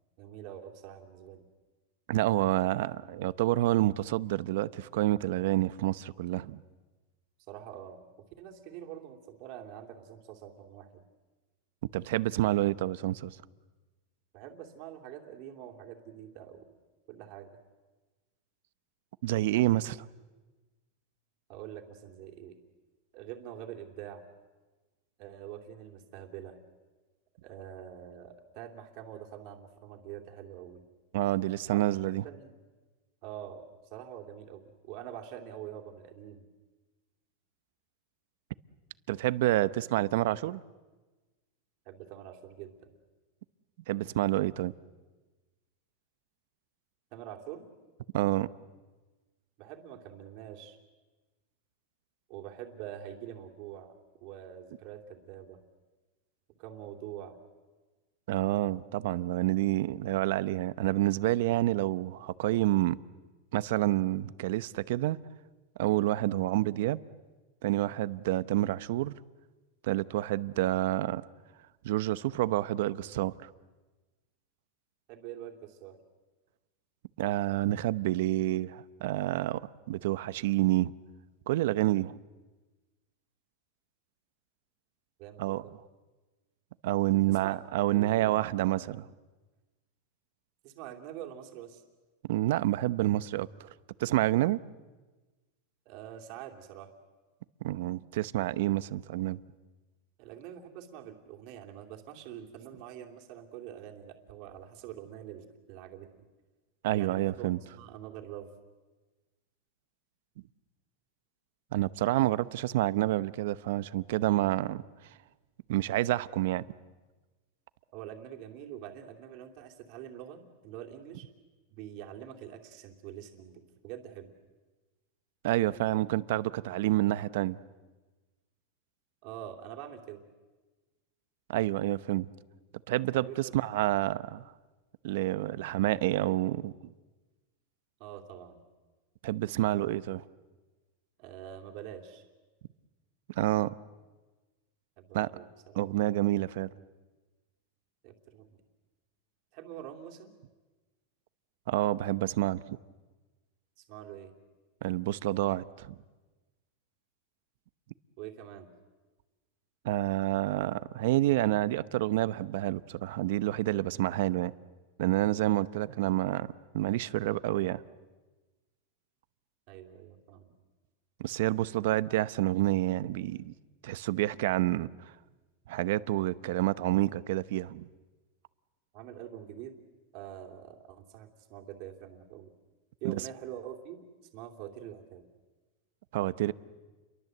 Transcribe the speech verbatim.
جميل أوي بصراحة بالنسبة لي. لا هو يعتبر هو المتصدر دلوقتي في قائمة الأغاني في مصر كلها. بصراحة اه، وفي ناس كتير برضه متصدرة، يعني عندك عصام صاصا رقم واحد. أنت بتحب تسمع له إيه طب يا عصام صاصا؟ بحب أسمع له حاجات قديمة وحاجات جديدة وكل حاجة. زي إيه مثلا؟ أقول لك مثلا زي إيه: غبنا وغاب الإبداع، آه واكلين المستهبلة، آه بتاعت محكمة ودخلنا على المفرمة الجديدة دي حلوة أوي. آه دي لسه وعندك نازلة حاجات دي. تانية. اه بصراحة هو جميل أوي، وأنا بعشقني أوي يابا من القديم. أنت بتحب تسمع لتامر عاشور؟ بحب تامر عاشور جدا. بتحب تسمع له إيه طيب؟ تامر عاشور آه. بحب ما كملناش، وبحب هيجيلي موجوع وذكريات كدابة وكم موضوع. آه طبعا الأغاني دي لا يعلى عليها. أنا بالنسبة لي يعني لو هقيم مثلا كليستة كده، أول واحد هو عمرو دياب، تاني واحد آه، تامر عاشور، تالت واحد آه، جورج وسوف، رابع واحد وائل جسار. بحب ايه الواد جسار. آه نخبي ليه، آه بتوحشيني، كل الأغاني دي. جامد أو والله. أو إن مع تسمع أو النهاية واحدة مثلا. تسمع أجنبي ولا مصري بس؟ لا بحب المصري أكتر. أنت بتسمع أجنبي؟ آه ساعات بصراحة. مم، بتسمع إيه مثلا في أجنبي؟ الأجنبي بحب أسمع بالأغنية، يعني ما بسمعش الفنان معين مثلا كل الأغاني، لا هو على حسب الأغنية اللي, اللي عجبتني. يعني أيوه في أيوه أغنية فهمت. اسمها Another Love. أنا بصراحة ما جربتش أسمع أجنبي قبل كده، فعشان كده ما مش عايز أحكم يعني. هو الأجنبي جميل، وبعدين الأجنبي لو أنت عايز تتعلم لغة اللي هو الإنجليش بيعلمك الأكسنت والليسننج، بجد حلو. أيوه فعلا ممكن تاخده كتعليم من ناحية تانية. اه أنا بعمل كده. أيوه أيوه فهمت. أنت بتحب طب وفي تسمع آه، ل- لحماقي أو اه طبعا. تحب تسمع له إيه طيب؟ آه ما بلاش. آه. بحب ما بلاش لا بصراحة. أغنية جميلة فعلا. دي أكتر أغنية. تحب مروان موسى؟ اه بحب اسمع له. تسمع له إيه؟ البوصلة ضاعت. وإيه كمان؟ آه هي دي انا دي اكتر اغنية بحبها له بصراحة، دي الوحيدة اللي بسمعها له يعني. لان انا زي ما قلت لك انا ما ماليش في الراب قوي يعني. أيوه أيوه فاهم. بس هي البوصلة ضاعت دي احسن اغنية يعني، بي... تحسه بيحكي عن حاجات وكلمات عميقة كده فيها. عامل ألبوم جديد، آه أنصحك تسمعه بجد، هيفرق معاك أوي. في ده أغنية اسم حلوة أوي فيه اسمها فواتير العتاب. فواتير.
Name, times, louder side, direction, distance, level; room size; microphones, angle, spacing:
voice 1, 0.2-1.4 7.5-8.0 8.4-11.0 14.3-16.7 17.1-17.5 21.5-22.6 23.1-24.2 25.2-26.6 27.4-30.9 31.7-32.0 32.2-32.5 33.2-36.5 41.8-42.8 47.1-47.7 49.6-50.8 52.3-54.0 54.2-55.6 56.6-57.4 75.1-76.0 85.2-85.8 87.3-87.6 87.9-88.8 90.6-91.8 95.8-96.9 100.2-106.2 106.9-108.5 117.9-121.3 121.7-124.3 129.2-130.2 133.1-133.7 138.0-138.6 141.2-142.2 145.0-145.8 148.0-148.6 149.5-150.3 153.8-154.3 158.2-158.7 169.7-170.5 178.9-179.8 180.1-182.5 183.0-184.0 184.3-185.2, right 10 dB, 45° right, 2.9 m, -45 dB
voice 2, 2.1-6.6 11.9-13.4 19.2-20.1 31.1-32.2 39.1-40.6 43.9-44.7 48.1-48.5 58.3-63.0 63.5-65.2 65.8-67.0 67.6-69.1 69.8-71.3 71.8-73.5 77.2-79.6 79.9-80.9 81.5-82.2 85.4-85.6 86.8-89.0 92.3-93.7 94.0-94.6 97.6-99.4 106.8-107.6 111.7-114.8 115.7-116.6 125.4-127.6 131.5-132.3 132.9-134.4 135.0-136.7 139.2-140.2 143.4-143.8 145.1-145.3 145.8-146.7 151.7-152.8 154.8-156.0 159.8-164.5 165.0-166.5 166.7-167.8 171.2-173.5 173.8-175.1 175.7-177.9 183.0-183.2 186.1-186.5, right 15 dB, 65° right, 0.8 m, -28 dB
29.5 x 23.5 x 7.9 m
supercardioid pair, 160°, 0 cm